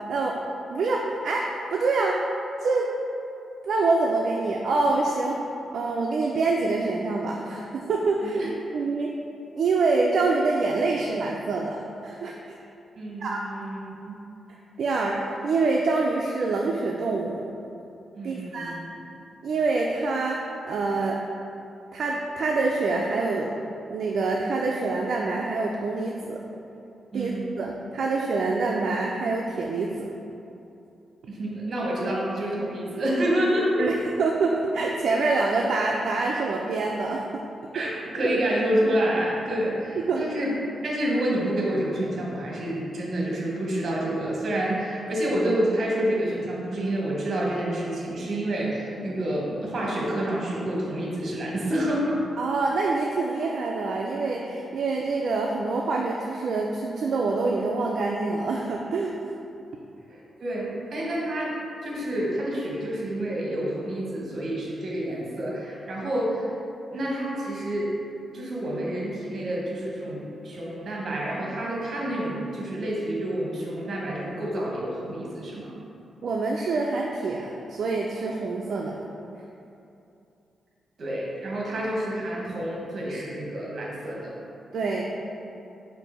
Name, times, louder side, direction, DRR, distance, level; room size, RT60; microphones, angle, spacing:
voice 1, 0.7-2.2 2.6-2.9 3.6-5.4 5.7-8.4 8.7-9.1 9.5-12.6 13.2-13.4 14.5-17.5 18.2-18.8 19.4-20.4 20.6-21.2 21.9-23.5 23.9-26.4 27.1-30.1 33.8-37.4 37.7-37.9 38.2-38.3 40.0-40.3 52.4-59.2 76.2-79.0 84.7-85.0, right 3 dB, 60° right, -1 dB, 0.3 m, -26 dB
voice 2, 8.2-8.5 13.0-14.2 18.1-18.8 27.1-27.5 31.3-33.9 37.7-40.5 40.8-52.2 60.1-66.4 66.9-67.9 68.3-75.7 81.0-84.4, right 1 dB, 45° right, -4 dB, 1.0 m, -28 dB
4.5 x 2.6 x 4.2 m, 2.8 s
wide cardioid pair, 135°, 0 cm